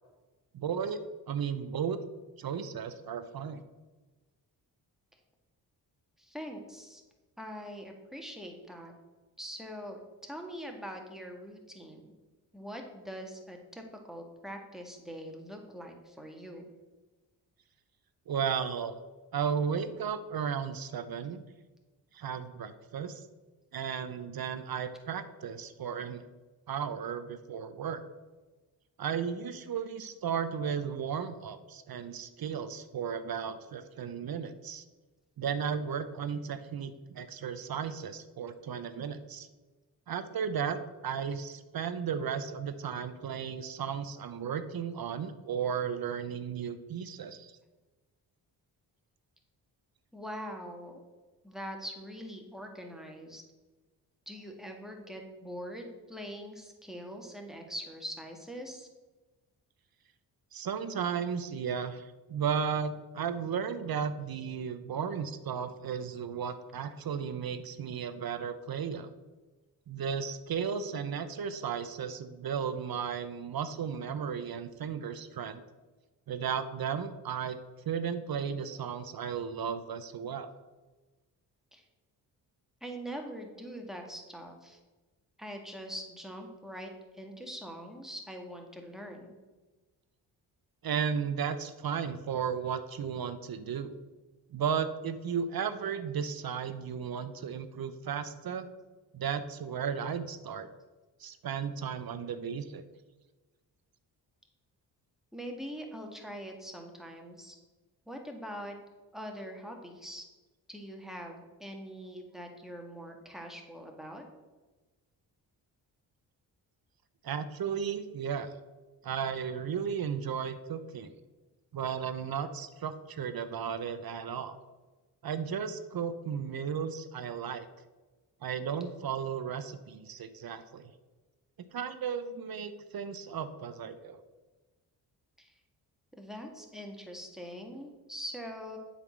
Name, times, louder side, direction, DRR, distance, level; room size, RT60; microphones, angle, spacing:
voice 1, 0.5-1.0 1.3-2.0 2.4-3.6 18.3-19.0 19.3-21.4 22.1-23.2 23.7-26.2 26.7-28.0 29.0-34.8 35.4-39.5 40.1-47.5 60.5-69.1 69.9-75.6 76.3-80.5 90.8-94.0 94.5-98.7 99.1-100.7 101.2-102.8 117.2-118.5 119.0-121.1 121.7-124.6 125.2-127.7 128.4-130.9 131.7-134.2, right 7 dB, 45° right, 11 dB, 0.7 m, -34 dB
voice 2, 6.2-7.0 7.4-8.9 9.4-12.0 12.5-16.7 50.1-51.0 51.4-53.4 54.2-58.9 81.7-81.8 82.8-84.8 85.4-89.3 105.3-107.5 108.0-108.8 109.1-110.3 110.7-114.2 135.4-135.5 136.2-138.8, equal, ahead, 2 dB, 1.8 m, -43 dB
7.6 x 4.2 x 6.3 m, 1.2 s
hypercardioid pair, 45°, 49 cm